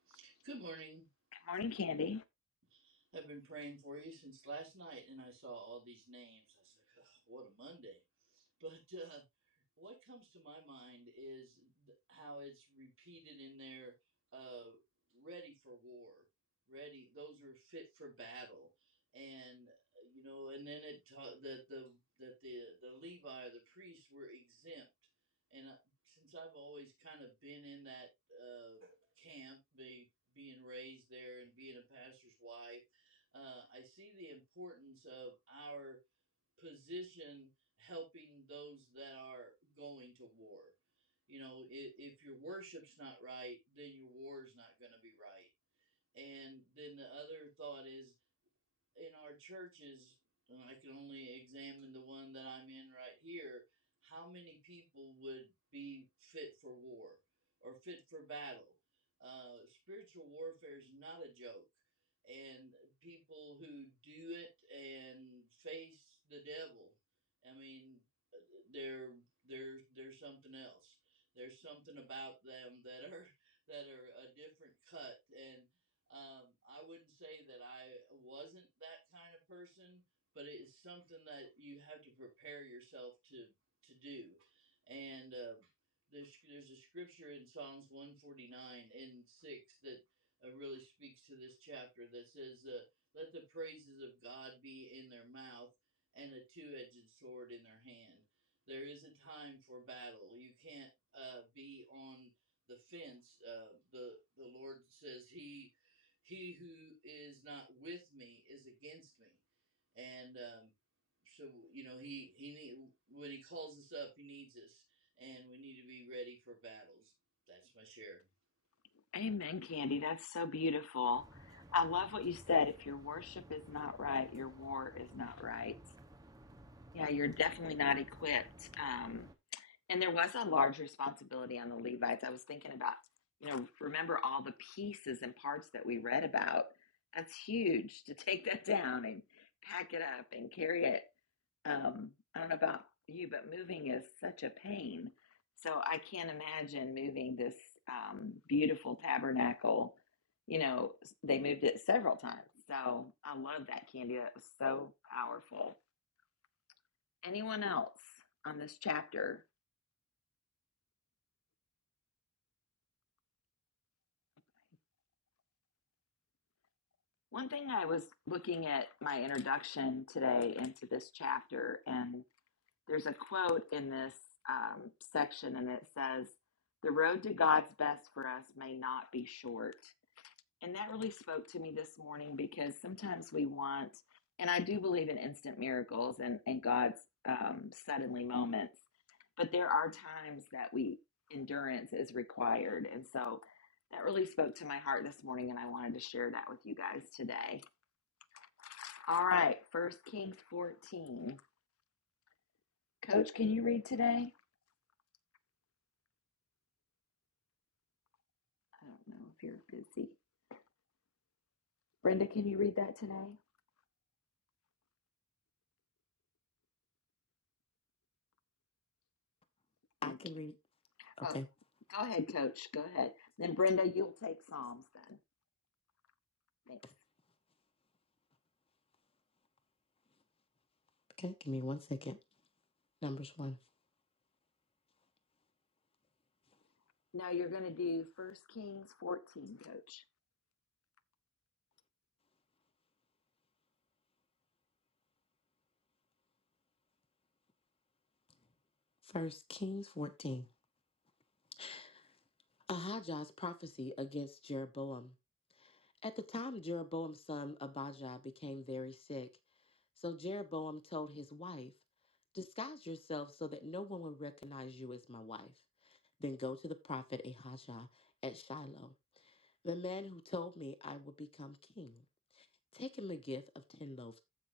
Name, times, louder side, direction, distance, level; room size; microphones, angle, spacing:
voice 1, 0.0-1.1 2.7-8.0 8.3-9.2 9.8-13.9 14.3-14.8 15.1-16.2 16.7-24.9 25.5-25.8 26.0-30.1 30.3-36.0 36.6-37.5 37.8-40.7 41.3-45.5 46.1-48.1 48.9-50.1 50.5-53.6 54.0-57.2 57.6-58.7 59.2-61.6 62.2-66.9 67.4-68.0 68.3-75.7 76.1-80.0 80.3-83.5 83.8-85.7 86.1-90.0 90.4-92.8 93.1-95.7 96.1-98.2 98.7-102.3 102.7-109.4 109.9-110.7 111.2-114.8 115.2-117.1 117.5-118.3, right 2 dB, 65° right, 5.9 m, -51 dB
voice 2, 1.5-2.2 119.1-125.8 126.9-133.0 133.4-136.7 137.1-141.0 141.6-145.1 145.6-149.9 150.5-154.3 154.6-155.7 157.2-157.9 158.4-159.4 167.3-172.2 172.9-174.1 174.4-176.3 176.8-179.9 180.6-183.9 184.4-188.7 189.4-191.0 191.3-193.5 193.9-197.6 198.3-201.4 203.0-204.3 208.8-210.1 210.5-210.6 212.0-213.4 220.0-220.2 221.0-221.4 221.9-225.2 226.7-226.8 237.1-240.0, left 5 dB, 80° left, 0.7 m, -36 dB
sound 1, 121.1-129.4, right 1 dB, 15° right, 1.0 m, -57 dB
voice 3, 220.0-220.6 221.2-221.5 226.8-226.9 231.2-232.2 233.0-233.6 249.0-250.5 251.6-252.1 252.7-255.1 255.6-259.3 260.0-261.7 262.3-265.5 265.8-268.9 269.2-269.4 269.6-272.0 272.3-272.5 272.7-274.2, left 2 dB, 25° left, 0.9 m, -43 dB
15.0 x 6.0 x 2.6 m
head